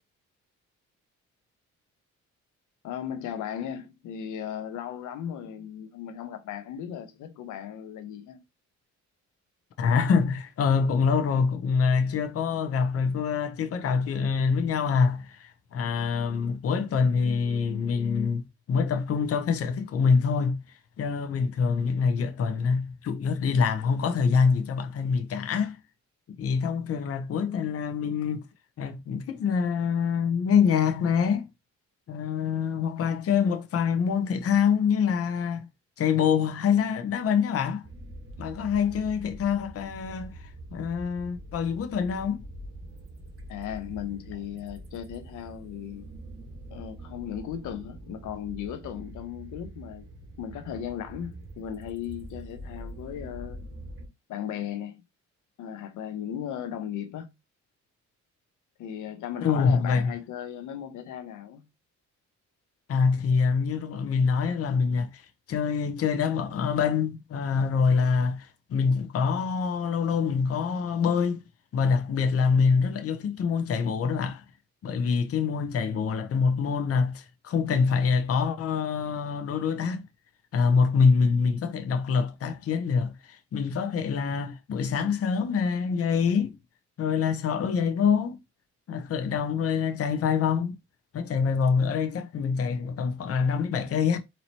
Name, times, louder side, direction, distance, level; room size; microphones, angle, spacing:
voice 1, 2.8-8.4 43.5-46.1 46.7-50.1 50.4-53.6 54.3-55.0 55.6-57.3 58.8-61.6, left 9 dB, 85° left, 0.8 m, -36 dB
voice 2, 9.8-20.6 21.0-25.8 26.4-28.4 28.8-31.5 32.1-35.7 36.0-37.8 38.4-42.4 59.4-60.1 62.9-71.4 71.7-74.4 74.8-80.1 80.5-86.5 87.0-88.4 88.9-90.8 91.1-94.2, left 6 dB, 50° left, 0.7 m, -25 dB
sound 1, 37.8-54.1, right 1 dB, 45° right, 1.3 m, -44 dB
4.3 x 2.9 x 2.8 m
cardioid pair, 90°, 30 cm